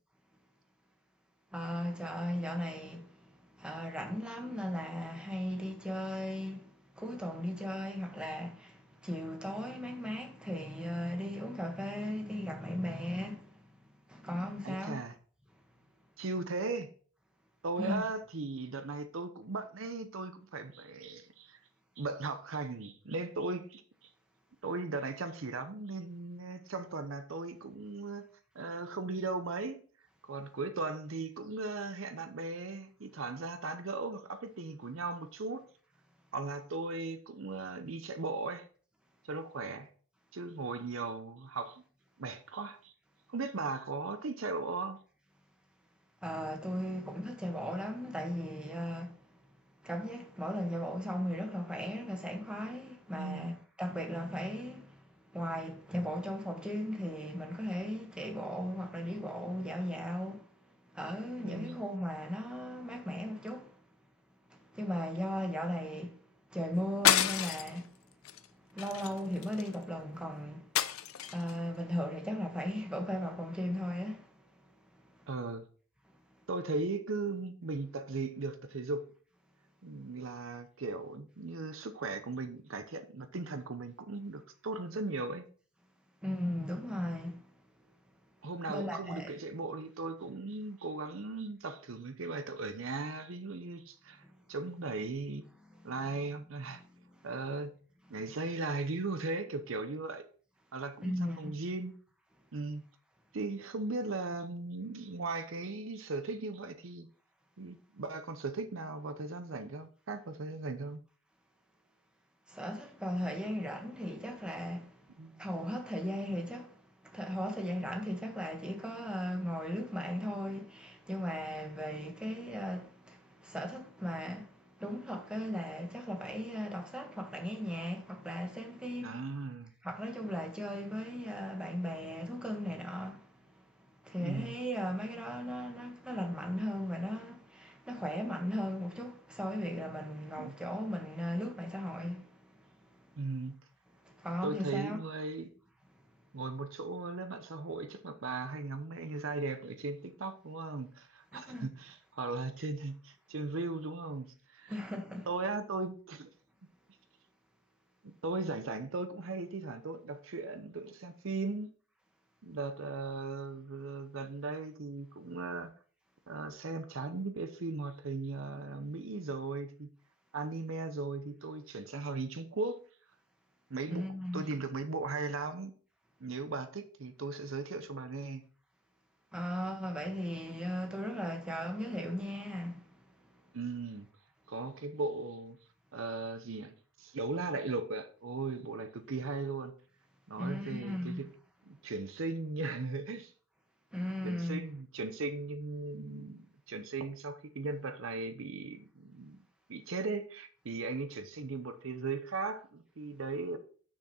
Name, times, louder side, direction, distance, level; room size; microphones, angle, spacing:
voice 1, 1.5-3.2 3.6-13.5 14.1-15.0 17.8-18.0 46.2-49.2 49.8-55.0 55.3-60.5 60.9-63.8 64.5-66.2 66.5-67.9 68.7-70.7 71.2-74.3 86.2-87.4 88.7-89.3 96.8-97.2 101.0-101.5 112.5-115.0 115.4-129.2 129.8-133.3 134.0-142.5 143.1-143.3 144.0-145.0 151.3-151.7 154.7-155.3 173.9-174.5 179.3-182.8 190.4-191.2 193.9-194.6, equal, 5° right, 1.5 m, -37 dB
voice 2, 14.6-15.1 16.2-16.9 17.6-21.6 22.0-23.8 24.6-28.2 28.5-29.8 30.2-35.6 36.3-38.7 39.3-39.9 40.3-41.8 42.2-42.9 43.3-45.0 53.1-53.6 61.4-61.8 75.3-75.7 76.5-79.0 79.8-85.4 88.4-94.2 94.5-95.5 95.8-96.8 97.2-97.7 98.1-100.3 100.7-101.9 102.5-102.8 103.3-107.1 107.6-111.0 115.2-115.3 129.0-129.7 134.2-134.5 140.3-140.5 143.2-143.6 144.4-145.5 146.3-154.7 155.3-156.3 158.0-161.7 162.4-165.7 166.3-169.9 170.3-172.8 173.7-174.0 174.3-175.7 176.2-178.4 183.5-184.1 184.5-185.6 185.9-189.7 190.3-191.3 191.7-193.3 194.2-199.4 199.7-203.6, right 3 dB, 70° right, 0.7 m, -38 dB
sound 1, 67.0-67.8 68.2-68.4 68.8-69.7 70.7-71.5, left 10 dB, 80° left, 0.5 m, -29 dB
6.3 x 6.3 x 4.3 m
head